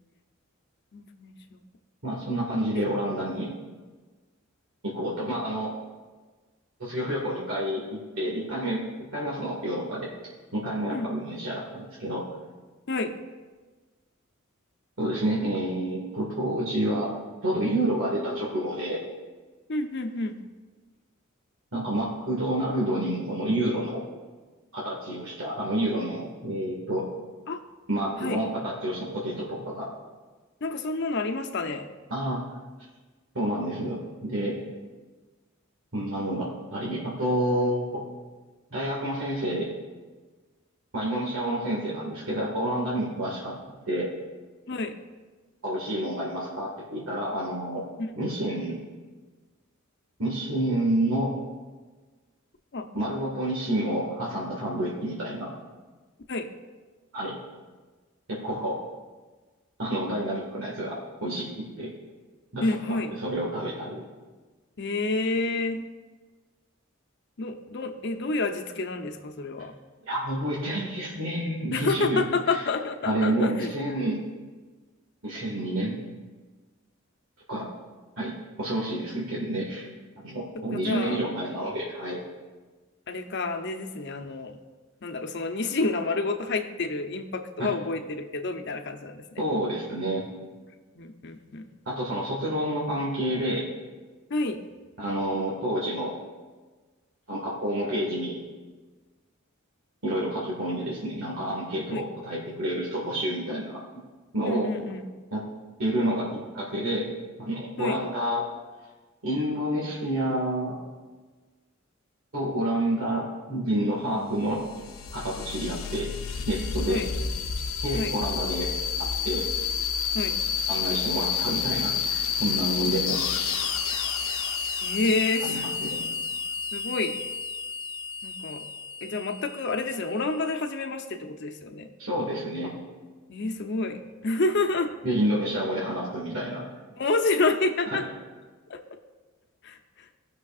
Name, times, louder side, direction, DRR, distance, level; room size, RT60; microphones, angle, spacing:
voice 1, 0.9-1.6 2.8-2.9 10.9-11.1 12.9-13.1 19.7-20.4 27.5-27.6 28.2-28.4 30.6-31.9 44.7-44.9 52.7-52.9 56.3-56.5 62.6-63.1 64.8-65.8 67.4-69.7 71.7-73.7 80.7-81.2 83.1-84.6 85.0-89.4 91.0-91.6 94.3-94.6 101.9-102.0 104.4-105.0 107.8-108.0 116.9-117.1 117.9-118.2 120.1-120.4 124.8-125.7 126.7-127.2 128.2-128.6 129.0-131.9 133.3-134.9 137.0-138.1 138.7-138.8 139.6-140.1, left 3 dB, 55° left, 5 dB, 0.8 m, -29 dB
voice 2, 2.0-3.5 4.8-5.7 6.8-8.9 9.1-10.1 10.5-12.2 15.0-17.2 17.4-19.0 21.7-24.0 24.7-27.1 27.9-29.9 32.1-32.4 33.3-34.6 35.9-38.0 38.7-39.7 40.9-44.1 45.6-47.8 48.2-48.8 50.2-51.3 52.9-55.5 57.1-57.4 58.3-58.8 59.8-61.9 62.5-64.0 70.0-72.2 72.5-72.6 73.0-74.2 75.2-76.0 77.5-77.6 78.2-78.3 78.6-79.9 80.2-82.2 87.6-87.7 89.4-90.2 91.9-93.7 95.0-96.1 97.3-98.4 100.0-103.8 104.3-104.8 105.3-105.4 105.8-106.3 106.5-107.1 107.4-108.5 109.2-110.7 112.3-114.6 115.1-116.1 116.5-117.0 117.8-118.7 119.2-119.5 120.7-123.2 125.4-126.1 132.0-132.7 135.0-136.6 137.9-138.0, right 1 dB, 80° right, -6 dB, 1.9 m, -29 dB
sound 1, 114.3-130.6, left 6 dB, 90° left, 0.7 m, -30 dB
19.0 x 6.4 x 2.5 m, 1.3 s
head